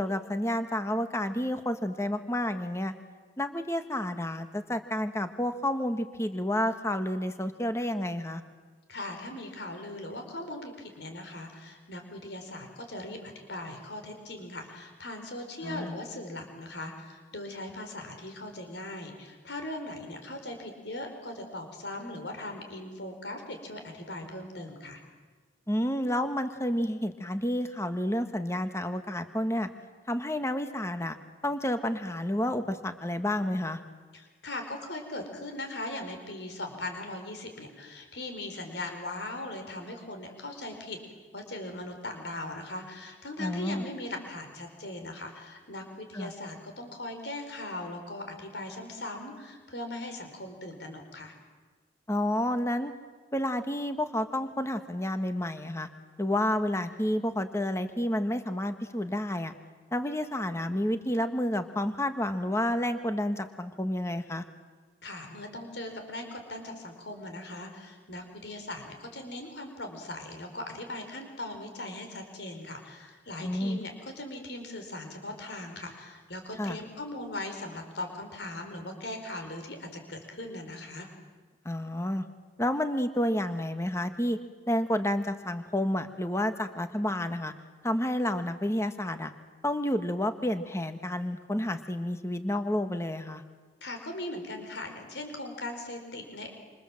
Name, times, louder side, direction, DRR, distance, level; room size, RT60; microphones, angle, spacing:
voice 1, 0.0-2.9 3.4-8.4 15.6-16.0 25.7-29.7 30.1-31.2 31.4-33.8 43.4-43.8 46.1-46.3 52.1-52.9 53.3-55.9 56.2-59.5 59.9-64.4 73.4-73.8 76.6-76.8 81.6-82.2 82.6-84.4 84.7-87.5 87.8-89.3 89.6-93.4, left 1 dB, 15° left, 8 dB, 1.5 m, -30 dB
voice 2, 8.9-25.0 34.1-41.0 41.3-51.3 65.0-81.1 93.8-96.5, left 1 dB, 70° left, 5 dB, 4.9 m, -39 dB
28.0 x 27.0 x 7.7 m, 1.4 s
head